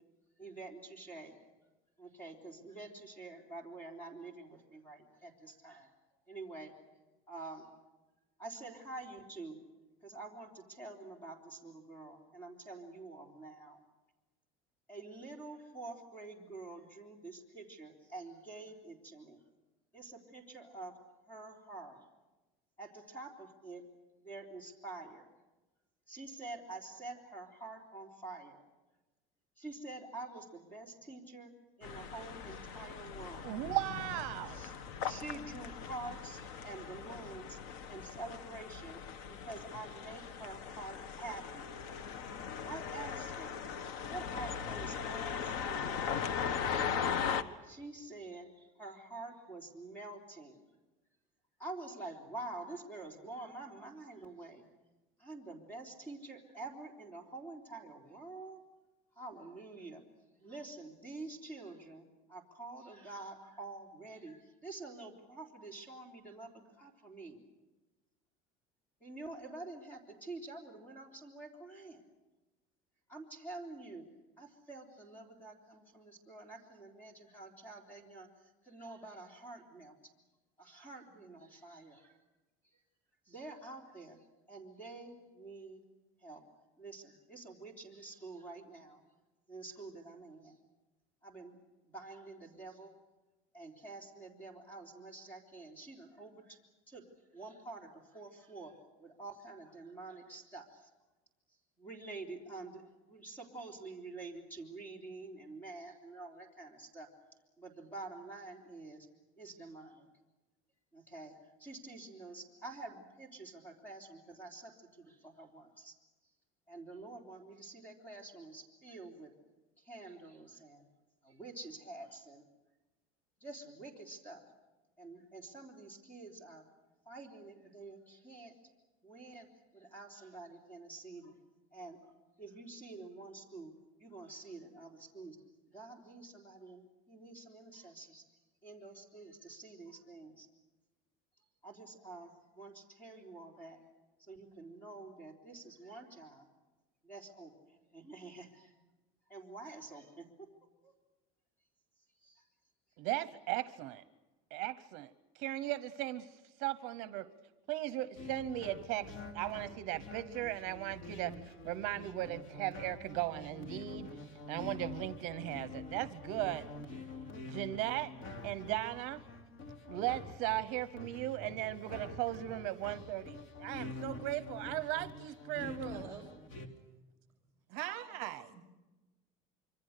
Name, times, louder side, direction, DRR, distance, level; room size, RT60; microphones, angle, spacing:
voice 1, 0.4-1.4 2.0-5.9 6.3-6.7 7.3-7.7 8.4-9.6 10.0-13.8 14.9-19.4 19.9-20.9 21.3-22.0 22.8-23.8 24.2-25.3 26.1-28.6 29.6-31.5 31.8-33.5 34.5-34.7 35.0-37.6 37.9-39.0 39.3-41.7 42.6-43.6 44.1-47.2 47.6-50.6 51.6-54.7 55.2-58.6 59.1-60.0 60.4-62.0 62.3-67.4 69.0-72.0 73.1-74.1 74.4-80.0 80.6-82.2 83.3-85.8 86.2-86.4 86.8-89.0 89.5-90.6 91.2-91.6 91.9-92.9 93.5-96.6 96.9-97.0 97.3-100.9 101.8-107.1 107.6-109.1 109.4-110.1 110.9-115.9 116.7-119.3 119.8-120.8 121.2-122.4 123.4-124.4 125.0-126.6 127.1-128.5 129.0-129.5 129.7-131.3 131.7-132.1 132.4-133.7 134.0-135.4 135.7-136.8 137.1-138.2 138.6-140.5 141.6-143.8 144.2-146.5 147.0-148.7 149.3-150.5 150.8-150.9 152.2-152.4, right 2 dB, 10° left, 2 dB, 3.7 m, -48 dB
sound 1, 31.8-47.4, left 7 dB, 75° left, 1.6 m, -39 dB
voice 2, 33.4-34.6 153.0-154.0 154.5-157.3 157.7-159.1 159.3-164.1 164.5-166.7 167.4-168.1 168.4-169.2 169.9-176.0 177.7-178.4, right 16 dB, 65° right, 14 dB, 0.9 m, -37 dB
sound 2, 158.1-176.7, left 2 dB, 60° left, 3.0 m, -47 dB
voice 3, 175.9-176.3 177.9-178.6, right 6 dB, 15° right, 3 dB, 6.2 m, -50 dB
26.0 x 25.0 x 6.7 m, 1.1 s
cardioid pair, 175°, 15 cm